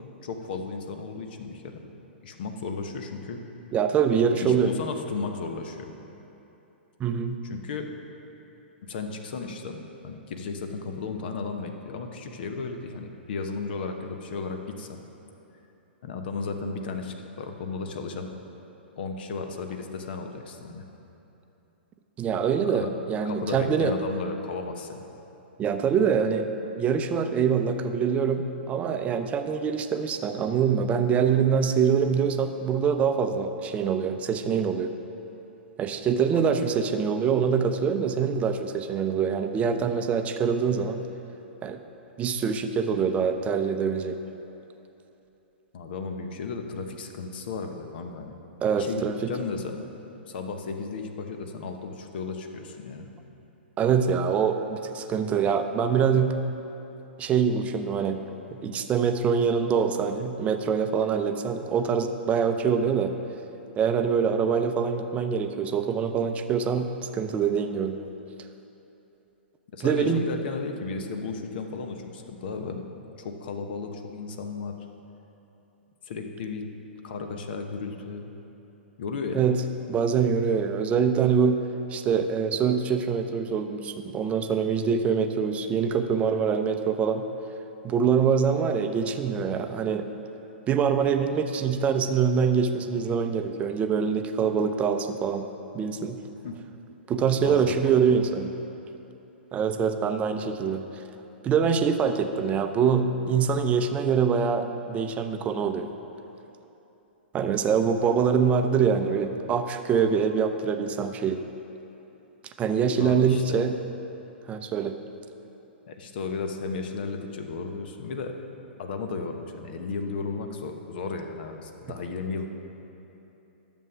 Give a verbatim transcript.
Çok fazla insan olduğu için bir kere uçmak zorlaşıyor çünkü Ya tabii bir yarış hiç oluyor. bulsana tutunmak zorlaşıyor. Hı hı. Çünkü sen çıksan işte hani girecek zaten kapıda on tane adam bekliyor ama küçük şehirde öyle değil. Hani bir yazılımcı olarak ya da bir şey olarak gitsen hani adamın zaten bir tane şirket var. O konuda da çalışan on kişi varsa birisi de sen olacaksın. Yani. Ya öyle de Ka- yani kapıda kendini bekleyen adamları kovamaz seni. ya tabii de yani yarış var eyvallah kabul ediyorum ama yani kendini geliştirmişsen anladın mı? Ben diğerlerinden sıyrılırım diyorsan burada daha fazla şeyin oluyor, seçeneğin oluyor. Ya şirketlerin de daha çok seçeneği oluyor. Ona da katılıyorum da senin de daha çok seçeneğin oluyor. Yani bir yerden mesela çıkarıldığın zaman yani bir sürü şirket oluyor daha tercih edebilecek. Abi ama büyük şehirde de trafik sıkıntısı var bir de kanka. Hani işe Evet trafik. gideceğim desen sabah sekizde iş başı desen altı buçukta yola çıkıyorsun yani. Evet ya o bir tık sıkıntı. Ya ben birazcık şey gibi düşündüm hani ikisi de metronun yanında olsa hani metroyla falan halletsen o tarz bayağı okey oluyor da eğer hani böyle arabayla falan gitmen gerekiyorsa otobana falan çıkıyorsan sıkıntı dediğin gibi. Ya Bir de sadece işe benim giderken de değil ki birisiyle buluşurken falan da çok sıkıntı abi. Hani çok kalabalık, çok insan var. Sürekli bir kargaşa, gürültü. Yoruyor yani. evet bazen yoruyor ya. Özellikle hani bu işte e, Söğütlü Çeşme metrobüsü olmuşsun. Ondan sonra Mecidiyeköy metrobüsü, Yenikapı Marmaray metro falan. Buralar bazen var ya geçilmiyor ya. Hani bir Marmaray'a binmek için iki tanesinin önünden geçmesini izlemen gerekiyor. Önce bir önündeki kalabalık dağılsın falan binsin. Bu tarz şeyler aşırı Bazıları yoruyor öyle oluyor. insanı. Evet evet ben de aynı şekilde. Bir de ben şeyi fark ettim ya. Bu insanın yaşına göre bayağı değişen bir konu oluyor. Hani mesela bu babaların vardır yani bir, ah şu köye bir ev yaptırabilsem şeyi. Hani yaş Abi işte ilerledikçe ha söyle. ya işte o biraz hem yaş ilerledikçe doğru diyorsun. Bir de adamı da yormuş. Yani elli yıl yorulmak zor. Zor yani abi. Daha yirmi yıl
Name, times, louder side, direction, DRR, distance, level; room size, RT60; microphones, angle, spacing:
voice 1, 0.2-1.9 2.2-3.4 4.4-5.9 7.4-7.9 8.8-15.0 16.0-18.3 19.0-20.8 22.8-22.9 23.2-25.1 36.3-36.5 45.7-48.4 48.8-49.9 50.3-53.1 69.7-72.9 73.2-74.7 76.0-76.6 77.0-78.3 79.0-79.5 96.4-96.5 97.4-98.1 113.0-113.6 115.9-118.4 118.8-122.5, left 4 dB, 55° left, 5 dB, 1.0 m, -34 dB
voice 2, 3.7-4.7 7.0-7.4 22.2-23.9 25.6-26.5 26.8-34.9 35.8-41.1 41.6-41.8 42.2-44.2 48.6-49.3 53.8-56.3 57.2-58.2 58.5-63.1 63.8-68.0 69.8-70.2 79.4-79.6 79.9-81.6 81.9-87.2 87.8-90.1 90.7-95.5 95.7-96.2 97.1-98.5 99.5-100.8 101.4-105.9 107.3-111.4 112.6-113.7 114.5-115.0, right 6 dB, 20° right, 8 dB, 0.6 m, -24 dB
11.0 x 7.2 x 5.8 m, 3.0 s
figure-of-eight pair, 110°, 6 cm